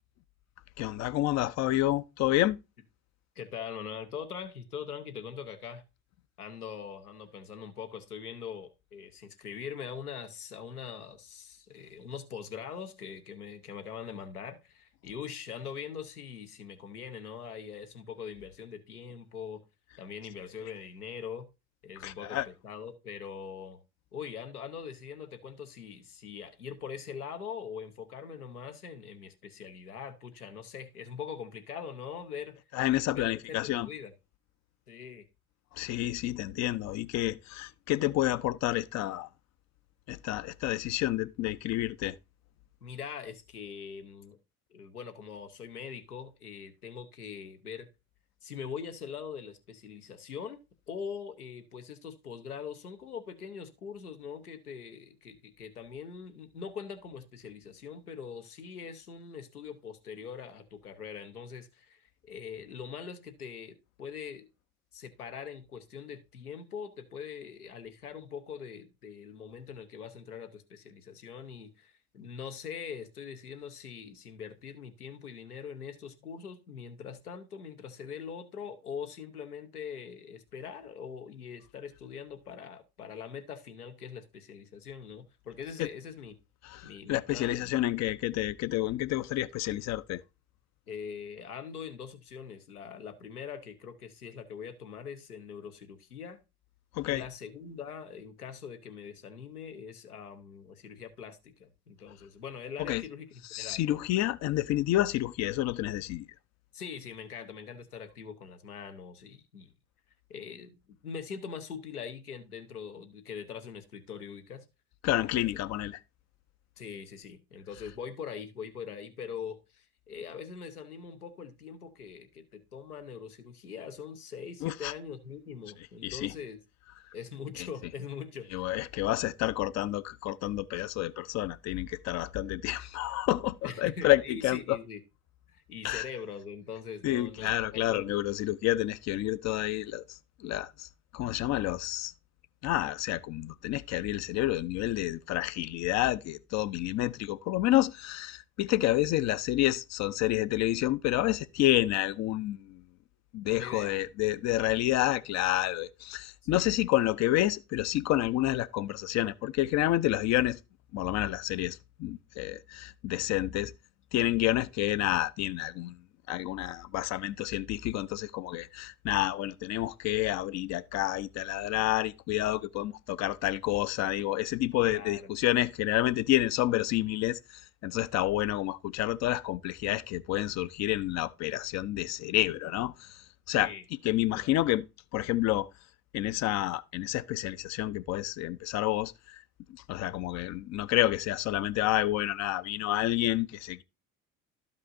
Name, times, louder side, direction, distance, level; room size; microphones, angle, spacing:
voice 1, 0.8-2.6 22.0-22.5 32.7-33.9 35.8-39.3 40.1-42.1 85.8-85.9 86.6-90.2 97.0-97.2 102.9-103.0 103.5-106.2 115.0-116.0 124.6-124.9 126.0-126.3 128.5-134.8 135.8-136.0 137.0-140.0 140.4-140.9 141.1-142.1 142.6-152.8 153.3-160.6 160.9-163.7 164.1-166.0 166.3-177.4 177.8-183.2 183.5-183.7 184.0-184.8 185.1-185.7 186.1-189.4 189.7-193.8, left 15 dB, 40° left, 0.5 m, -29 dB
voice 2, 3.4-5.8 6.4-19.6 20.0-21.5 21.8-23.8 24.1-32.6 33.1-34.1 34.9-35.3 42.8-44.4 44.7-47.9 48.4-50.6 50.9-64.5 64.9-86.3 86.8-87.8 90.9-96.4 97.0-104.0 106.7-109.7 110.3-114.7 115.3-115.5 116.8-126.6 127.1-128.7 133.6-135.0 135.5-138.1 153.5-154.0 156.4-156.9 174.9-175.3 183.6-183.8 184.2-184.6, left 7 dB, 85° left, 0.9 m, -42 dB
12.5 x 5.4 x 2.6 m
figure-of-eight pair, 60°, 44 cm